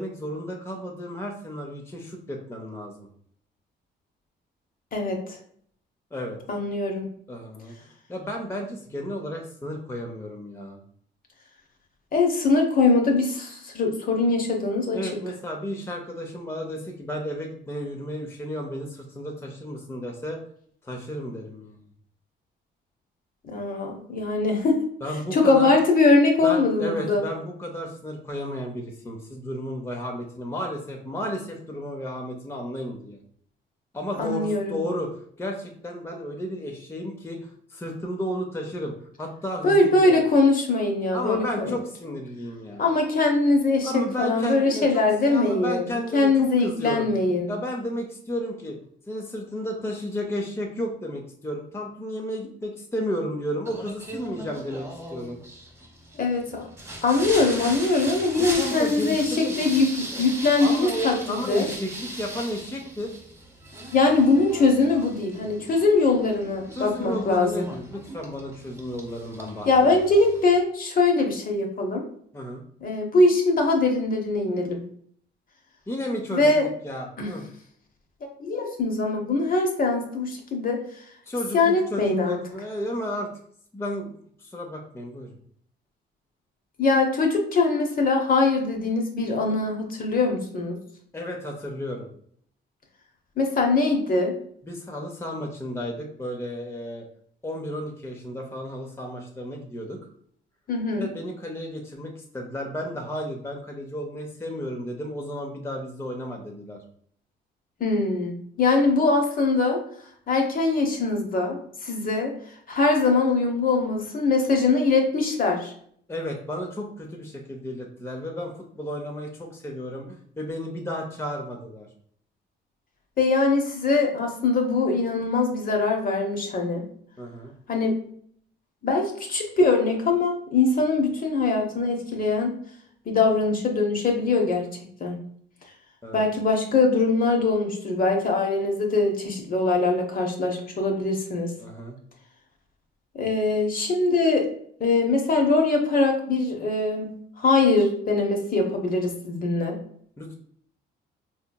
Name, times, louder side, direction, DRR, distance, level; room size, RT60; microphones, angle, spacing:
voice 1, 0.0-3.1 6.1-6.4 7.3-7.7 8.1-10.8 14.9-20.4 20.8-21.8 25.0-25.7 26.4-33.2 33.9-38.9 39.2-40.3 41.1-42.9 43.8-48.8 49.1-55.4 58.4-59.5 60.1-60.3 60.6-63.1 66.7-70.0 72.3-72.6 75.9-77.4 81.2-83.3 83.7-84.1 84.4-85.4 91.1-92.1 94.6-97.1 97.4-100.0 100.9-106.8 116.1-121.9 127.2-127.5 136.0-136.3 141.6-142.0 150.2-150.3, equal, 15° left, 0 dB, 0.6 m, -33 dB
voice 2, 6.5-7.1 12.1-15.0 23.4-24.8 25.3-27.2 34.2-34.8 39.6-41.7 42.8-43.9 44.2-47.5 56.2-56.7 57.0-61.7 63.9-67.7 69.7-72.0 72.8-74.8 76.3-76.7 77.2-77.3 78.4-80.8 81.5-82.4 86.8-90.8 93.4-94.3 100.7-101.1 107.8-109.8 110.3-112.3 112.7-115.7 123.2-126.8 127.7-128.0 128.8-132.5 133.1-134.7 135.0-135.2 136.1-141.5 143.1-144.5 144.8-149.8, left 3 dB, 45° left, 2 dB, 0.8 m, -22 dB
Singing, 53.7-70.6, right 1 dB, 15° right, 1.0 m, -38 dB
4.1 x 2.8 x 2.2 m, 0.63 s
cardioid pair, 90°, 20 cm